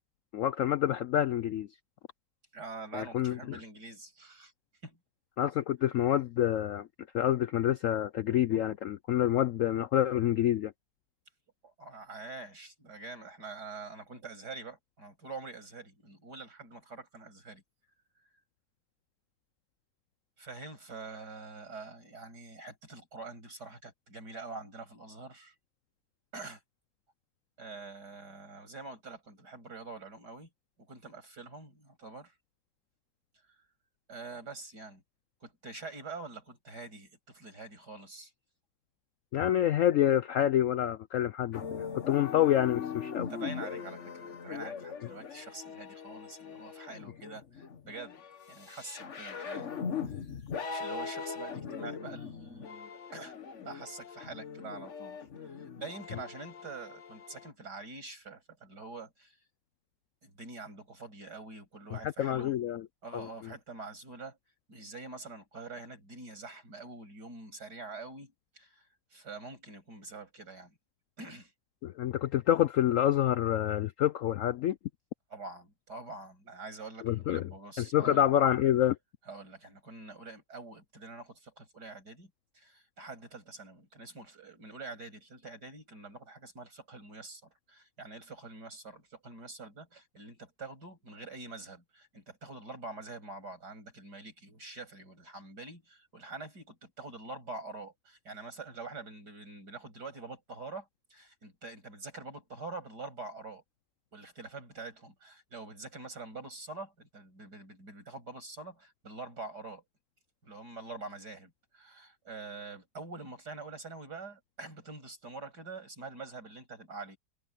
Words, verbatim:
واكتر ماده بحبها الانجليزي. آه لا، يعني انا ما كنتش كنت بحب الانجليزي. انا اصلا كنت في مواد، في قصدي في مدرسه تجريبي، يعني كان كنا المواد بناخدها بالانجليزي يعني. عاش، ده جامد. احنا انا أنا كنت ازهري بقى، انا طول عمري ازهري من اولى لحد ما اتخرجت انا ازهري. فاهم. ف آه، يعني حتة القرآن دي بصراحة كانت جميلة قوي عندنا في الازهر. آه زي ما قلت لك كنت بحب الرياضة والعلوم قوي، وكنت مقفلهم يعتبر. آه بس يعني كنت شقي بقى ولا كنت هادي، الطفل الهادي خالص؟ يعني هادي في حالي ولا بكلم حد كده. كنت منطوي يعني بس مش انت قوي. باين عليك على فكرة، انت باين عليك لحد دلوقتي الشخص الهادي خالص اللي هو في حاله كده. بجد يعني حاسك كده، فاهم؟ مش اللي هو الشخص بقى الاجتماعي بقى ال- لا، حاسك في حالك كده على طول. ده يمكن عشان انت كنت ساكن في العريش، ف- ف- فاللي هو الدنيا عندكم فاضية قوي وكل واحد في حتى حاله. معزول يعني. اه اه، في حتة معزولة. مش زي مثلا القاهرة، هنا الدنيا زحمة قوي واليوم سريع قوي، فممكن يكون بسبب كده يعني. انت كنت بتاخد في الازهر آه، الفقه والحاجات دي؟ طبعا طبعا، انا عايز اقول لك طب ان الف- بص الفقه ده هقول عباره عن ايه بقى؟ هقول لك احنا كنا اولى او ابتدينا ناخد فقه في اولى اعدادي لحد ثالثه ثانوي. كان اسمه الف... من اولى اعدادي لثالثه اعدادي كنا بناخد حاجه اسمها الفقه الميسر. يعني ايه الفقه الميسر؟ الفقه الميسر ده اللي انت بتاخده من غير اي مذهب. انت بتاخد الاربع مذاهب مع بعض، عندك المالكي والشافعي والحنبلي والحنفي، كنت بتاخد الاربع اراء. يعني مثلا لو احنا بن... بن... بناخد دلوقتي باب الطهاره، انت انت بتذاكر باب الطهاره بالاربع اراء والاختلافات بتاعتهم. لو بتذاكر مثلا باب الصلاه، انت ب- ب- ب- بتاخد باب الصلاه بالاربع اراء اللي هم الاربع مذاهب. آه، اول ما طلعنا اولى ثانوي بقى بتمضي استماره كده اسمها المذهب اللي انت هتبقى عليه.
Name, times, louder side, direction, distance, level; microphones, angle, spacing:
voice 1, 0.3-1.7 2.9-3.6 5.4-6.9 7.1-10.7 39.3-43.3 62.2-62.9 63.1-63.3 71.8-74.8 77.0-77.5 77.8-79.0, left 11 dB, 90° left, 0.7 m, -27 dB
voice 2, 2.5-4.5 4.8-5.0 11.6-17.6 20.4-25.5 26.3-26.6 27.6-30.5 30.9-32.3 34.1-35.0 35.4-38.3 43.2-48.2 48.5-49.7 50.1-50.3 50.7-55.2 55.6-59.4 60.2-62.6 63.0-64.4 64.7-70.8 71.2-71.5 75.3-78.3 79.3-103.6 104.1-109.8 110.4-117.2, right 3 dB, 60° right, 7.5 m, -45 dB
sound 1, 41.5-57.5, left 6 dB, 45° left, 1.5 m, -41 dB
omnidirectional pair, 2.0 m